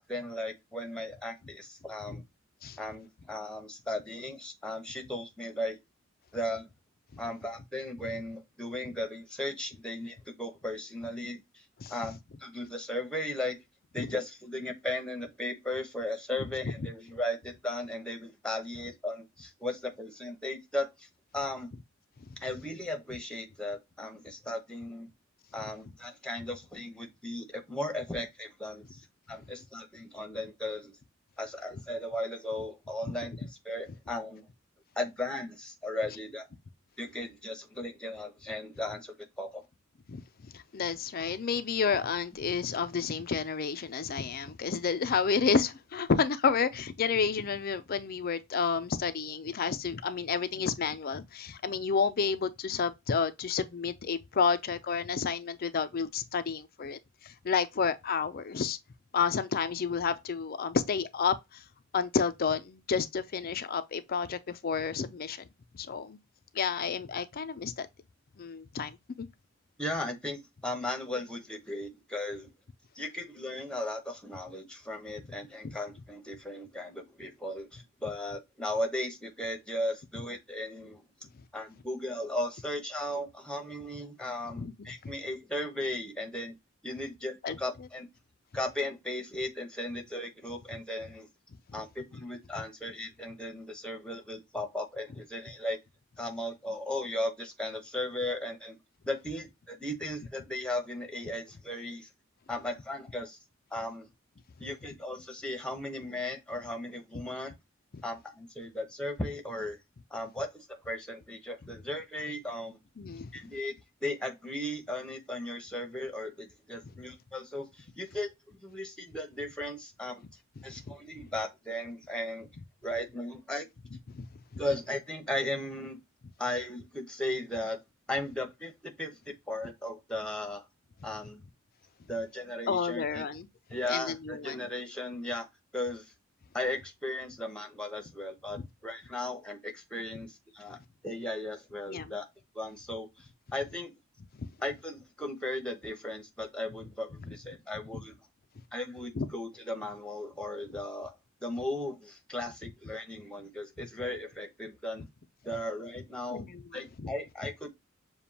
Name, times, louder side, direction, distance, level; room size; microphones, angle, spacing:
voice 1, 0.0-2.2 2.8-5.8 6.3-6.7 7.2-11.6 11.9-13.6 13.9-21.1 21.3-21.7 22.4-25.1 25.5-29.0 29.3-31.0 31.4-34.5 35.0-36.5 37.0-39.6 69.8-72.5 72.9-86.6 86.8-88.1 88.5-91.3 91.7-95.8 96.2-98.8 99.0-102.1 102.5-103.4 103.7-104.1 104.6-107.5 108.0-109.8 110.1-112.8 113.3-113.7 114.0-120.2 120.6-122.5 122.8-123.7 124.6-126.0 126.4-127.8 128.1-130.6 131.0-131.4 132.1-133.2 133.7-135.5 135.7-136.1 136.5-140.8 141.0-142.3 142.5-143.9 144.6-148.2 148.7-155.0 155.4-156.5 156.7-157.7, left 1 dB, 5° left, 1.0 m, -36 dB
voice 2, 40.5-57.0 57.2-58.8 59.1-61.3 61.9-65.4 65.7-66.2 66.5-67.9 68.4-69.3 75.6-75.8 84.6-84.7 87.4-87.5 113.0-113.3 120.9-121.0 124.1-124.3 132.7-133.5 133.9-134.6 138.5-138.6 141.9-142.1 144.4-144.5 149.2-149.3 156.3-156.6 157.0-157.1, left 5 dB, 50° left, 0.5 m, -30 dB
6.9 x 2.4 x 2.8 m
head